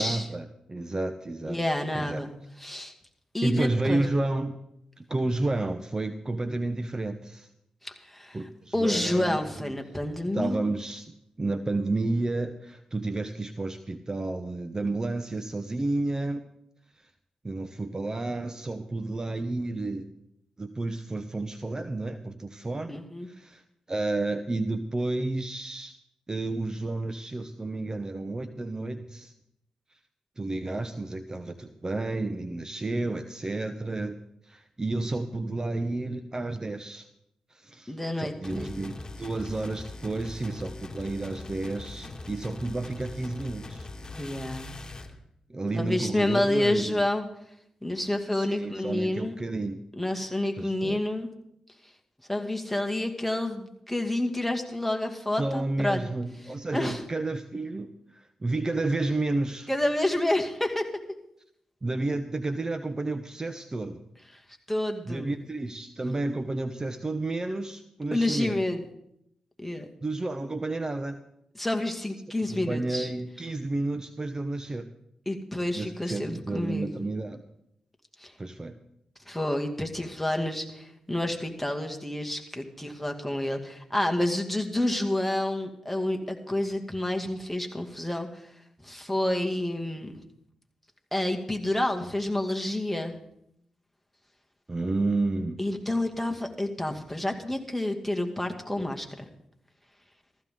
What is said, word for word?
Exato, exato, exato, Yeah, nada. exato. E E depois veio o depois, João, com o João foi completamente diferente, porque o o João foi João, na pandemia. estávamos na pandemia, tu tiveste que ir para o hospital de, de ambulância sozinha, eu não fui para lá, só pude lá ir depois de for- fomos falando, não é? Por telefone. Uhum. Ah, e depois eh, o João nasceu, se não me engano, eram oito da noite. Tu ligaste, mas é que estava tudo bem, o menino nasceu, etcétera. E eu só pude lá ir às dez. Da Só noite. podíamos ir duas horas depois, sim, só pude lá ir às dez e só pude lá ficar quinze minutos. Yeah. Ali Só no viste mesmo corredor, ali a João. Ainda por cima foi o único sim, só naquele menino. bocadinho. Nosso único Pois foi. menino. Só viste ali aquele bocadinho, tiraste logo a foto. Só Pronto. mesmo, ou seja, de cada filho vi cada vez menos. Cada vez menos. Da, Bia- da Catarina acompanhei o processo todo. Todo. Da Beatriz também acompanhei o processo todo, menos o O nascimento. nascimento. Yeah. Do João não acompanhei nada. Só viste cinco, quinze minutos. Acompanhei quinze minutos depois dele nascer. E depois Desde ficou que sempre saímos da comigo. maternidade. Pois foi. Foi, e depois estive lá nos, no hospital os dias que eu estive lá com ele. Ah, mas o do, do João, a, uni- a coisa que mais me fez confusão foi hum, a epidural, fez uma alergia. Hum, Então eu estava, eu estava, já tinha que ter o parto com máscara.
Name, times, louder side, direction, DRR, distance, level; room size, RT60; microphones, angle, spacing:
voice 1, 0.0-1.6 1.9-2.2 3.4-4.6 5.0-7.5 8.3-9.7 10.3-16.5 17.4-20.2 20.6-23.6 23.9-26.0 26.3-29.3 30.4-34.2 34.5-37.1 37.5-43.9 45.5-47.1 48.4-49.8 50.6-51.0 55.4-59.7 61.8-64.0 65.1-68.6 70.0-71.2 72.5-74.9 75.7-77.5 78.4-78.8 94.7-95.6, right 2 dB, 30° right, 9 dB, 1.0 m, -31 dB
voice 2, 1.4-2.3 2.6-2.9 3.3-4.1 7.8-8.4 8.7-10.7 22.9-23.3 37.9-38.7 44.1-44.7 45.7-47.3 47.8-49.3 50.0-51.3 52.3-56.0 56.7-57.0 59.7-60.9 64.7-65.3 68.1-68.8 69.6-69.9 71.5-73.1 75.3-76.9 78.2-78.3 79.3-88.5 88.8-90.2 91.1-93.2 95.6-99.3, left 1 dB, 5° left, 3 dB, 2.3 m, -29 dB
sound 1, 38.4-45.1, left 2 dB, 35° left, 2.1 m, -41 dB
14.5 x 14.5 x 3.8 m, 0.77 s
supercardioid pair, 50°, 2 cm